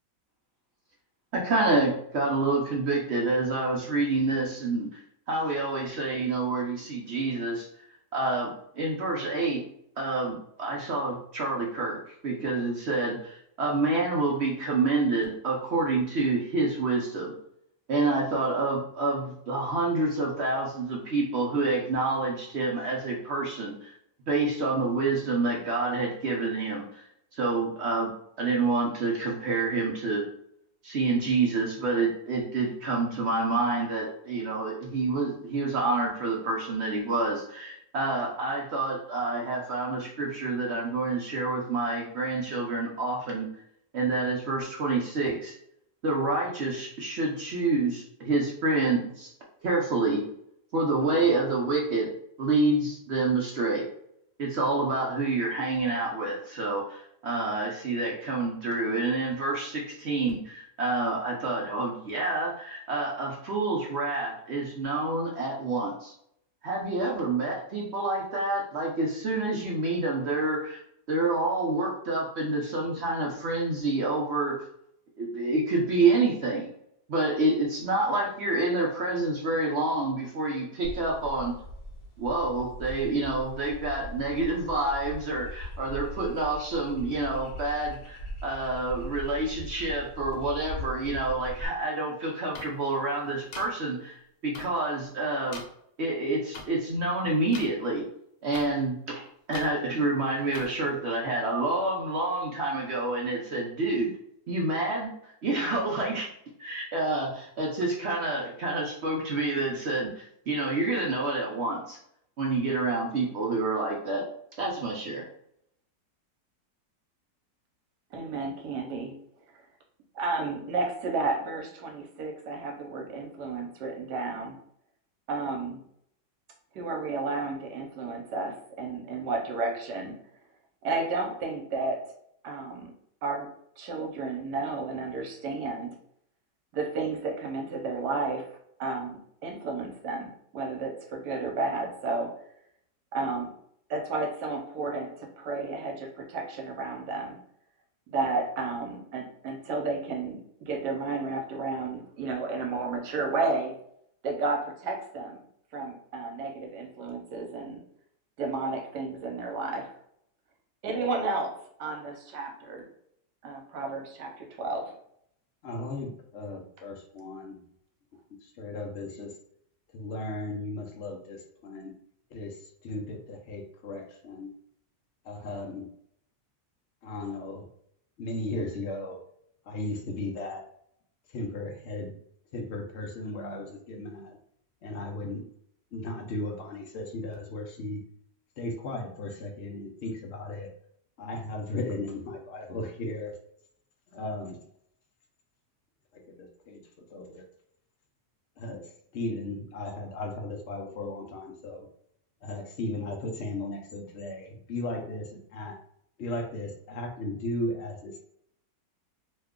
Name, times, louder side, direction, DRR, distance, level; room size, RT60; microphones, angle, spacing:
voice 1, 1.3-5.0 5.3-7.7 8.1-9.6 10.0-12.0 12.2-17.3 17.9-23.9 24.3-27.0 27.3-28.1 28.4-30.2 30.8-43.5 43.9-45.5 46.0-49.3 49.6-50.2 50.7-52.1 52.4-53.9 54.4-66.1 66.6-70.8 71.1-74.6 75.2-76.7 77.1-81.5 82.2-95.6 96.0-98.0 98.4-99.2 99.5-104.1 104.5-105.1 105.4-106.3 106.6-112.0 112.4-114.2 114.6-115.3, right 3 dB, 60° right, -2 dB, 0.7 m, -28 dB
sound 1, 80.8-91.7, left 1 dB, 35° left, 1.0 m, -40 dB
sound 2, 92.5-92.6 93.5-93.7 94.5-94.6 95.5-95.6 96.5-96.6 97.5-97.7 98.5-98.7 99.5-99.7 100.5-100.7, left 4 dB, 85° left, 1.3 m, -39 dB
voice 2, 118.1-119.1 120.1-124.6 125.3-125.8 126.7-130.1 130.8-132.0 132.4-132.9 133.2-133.5 133.8-135.9 136.7-138.5 138.8-142.3 143.1-143.5 143.9-147.4 148.1-153.7 154.2-155.4 155.7-157.8 158.4-159.9 160.8-161.5 161.8-162.9 163.4-164.9, right 3 dB, 80° right, 3 dB, 1.3 m, -32 dB
voice 3, 165.6-167.6 168.4-169.3 169.9-171.9 172.3-174.5 175.2-175.9 177.0-177.7 178.2-179.2 179.7-180.7 181.3-182.1 182.5-184.4 184.8-185.5 185.9-188.0 188.6-190.7 191.2-193.3 194.1-194.6 196.7-196.8 197.1-197.4 198.6-198.8 199.1-201.9 202.4-205.7 206.2-208.2, left 2 dB, 60° left, 0 dB, 0.7 m, -36 dB
3.0 x 2.3 x 3.6 m, 0.70 s
omnidirectional pair, 1.8 m